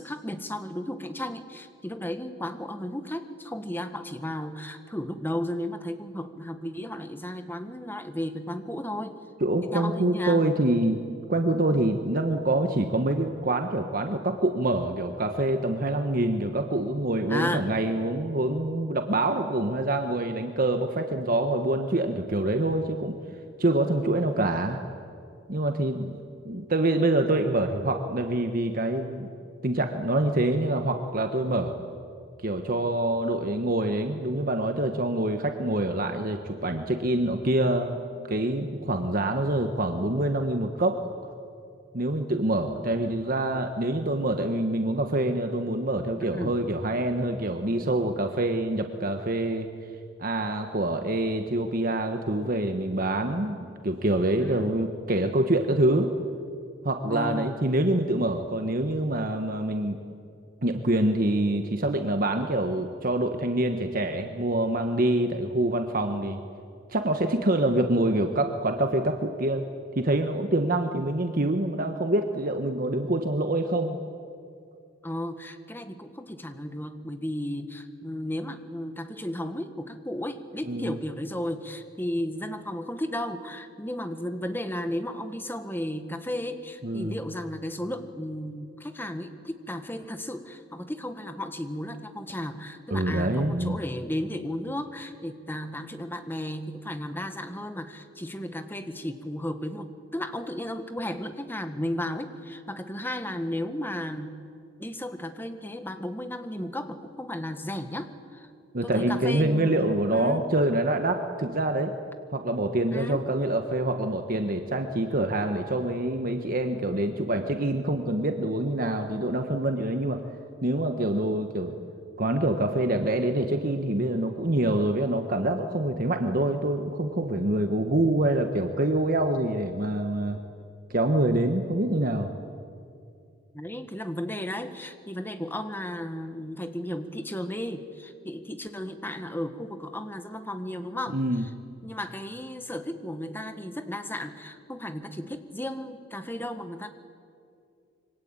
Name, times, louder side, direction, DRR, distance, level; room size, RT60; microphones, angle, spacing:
voice 1, 0.0-9.2 9.7-10.5 17.3-17.7 46.2-46.6 54.4-54.8 57.1-57.5 75.0-104.3 104.8-108.5 108.8-110.5 112.9-113.2 133.5-141.2 141.8-146.9, left 1 dB, 10° left, 8 dB, 1.6 m, -34 dB
voice 2, 9.4-11.0 11.3-23.1 23.6-24.8 25.5-26.1 26.4-29.3 29.6-31.7 32.4-38.0 38.3-41.0 41.9-49.7 50.2-56.1 56.8-60.0 60.6-66.4 66.9-69.6 69.9-74.0 80.6-81.0 86.8-87.2 92.9-93.8 108.7-111.9 112.3-120.2 120.6-121.7 122.2-130.4 130.9-132.3 141.1-141.5, right 1 dB, 50° right, 6 dB, 1.3 m, -26 dB
26.0 x 24.5 x 8.9 m, 2.4 s
head